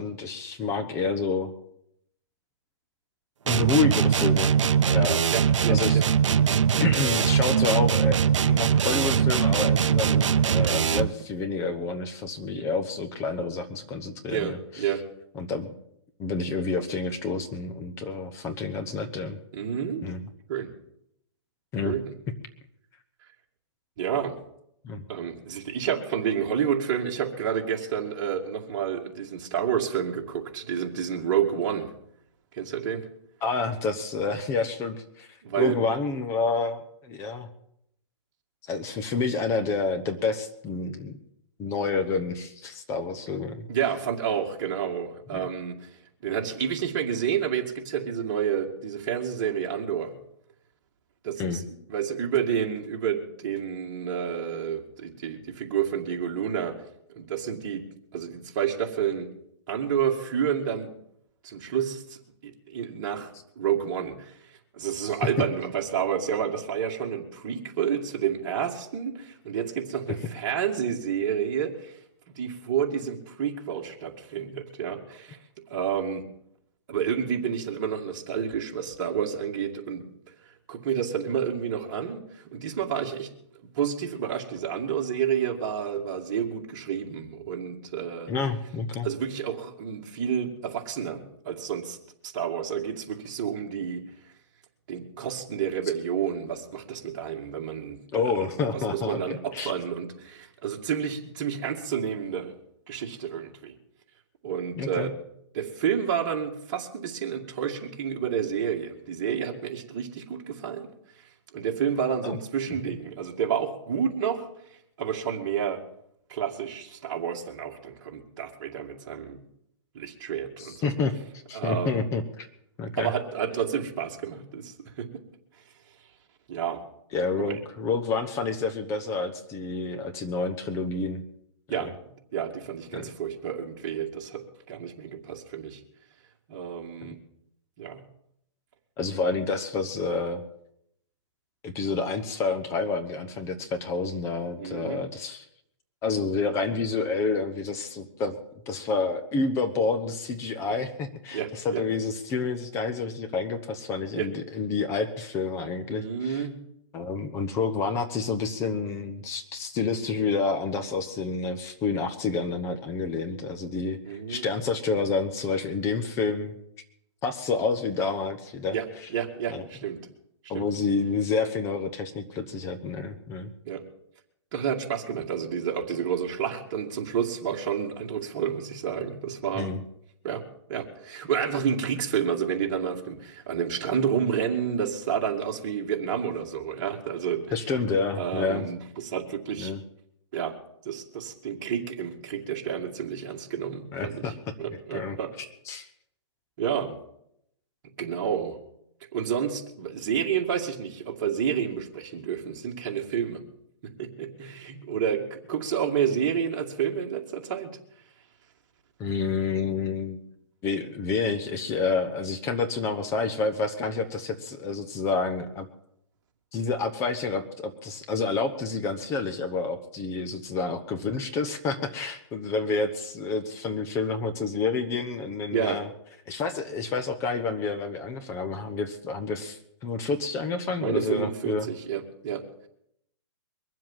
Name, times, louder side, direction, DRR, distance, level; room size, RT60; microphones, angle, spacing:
voice 1, 0.0-1.5 3.5-5.3 5.7-6.0 6.4-14.8 15.3-15.7 16.2-19.4 20.0-20.2 21.7-22.0 24.8-25.0 33.4-37.5 38.7-41.2 41.6-43.7 45.3-45.5 51.4-51.6 65.0-65.1 65.4-65.5 88.3-89.1 98.1-99.7 104.7-105.1 112.2-112.4 112.9-113.0 120.6-121.1 121.5-122.5 122.8-123.1 127.1-131.2 131.7-131.9 132.9-133.1 137.0-137.1 139.0-140.4 141.6-145.4 146.0-148.4 148.7-156.5 156.9-166.6 167.2-169.1 169.5-169.6 170.5-173.5 179.5-179.8 187.5-188.7 189.6-189.8 193.9-194.3 194.9-195.9 209.0-210.2 210.6-215.7 216.5-225.9 226.3-231.7, left 4 dB, 20° left, 9 dB, 0.9 m, -29 dB
sound 1, 3.5-11.2, right 8 dB, 85° right, 0.6 m, -21 dB
voice 2, 5.3-6.0 12.5-12.7 14.3-15.0 19.5-20.0 20.5-20.7 21.8-22.1 24.0-24.4 25.1-31.9 32.5-33.0 35.4-35.8 43.7-45.9 46.2-50.1 51.2-51.6 51.9-56.8 57.2-57.8 58.1-59.3 59.7-60.9 61.4-62.0 62.4-64.3 64.7-72.0 72.3-75.4 75.7-76.2 76.9-80.0 80.7-82.2 82.5-83.3 83.7-88.3 89.0-92.0 92.3-94.0 94.9-98.3 98.9-102.5 102.9-103.8 104.4-105.1 105.5-110.9 111.5-114.5 115.0-115.8 116.3-119.4 119.9-120.9 121.5-122.0 123.0-125.1 126.5-126.8 127.4-127.6 131.7-131.9 132.3-135.8 136.5-137.2 137.8-138.0 144.6-145.0 150.7-150.8 151.3-151.8 154.2-154.3 155.9-156.6 164.0-164.4 168.7-168.8 169.1-170.0 170.5-170.7 173.6-173.8 174.5-179.7 180.2-180.4 180.7-187.4 188.2-189.7 190.3-190.5 190.8-194.2 194.6-195.3 196.6-197.0 198.0-198.6 199.1-203.4 204.0-207.7 225.5-225.8 230.8-232.4, right 8 dB, 40° right, 0 dB, 2.3 m, -29 dB
22.5 x 7.7 x 7.4 m, 0.74 s
hypercardioid pair, 155°, 15 cm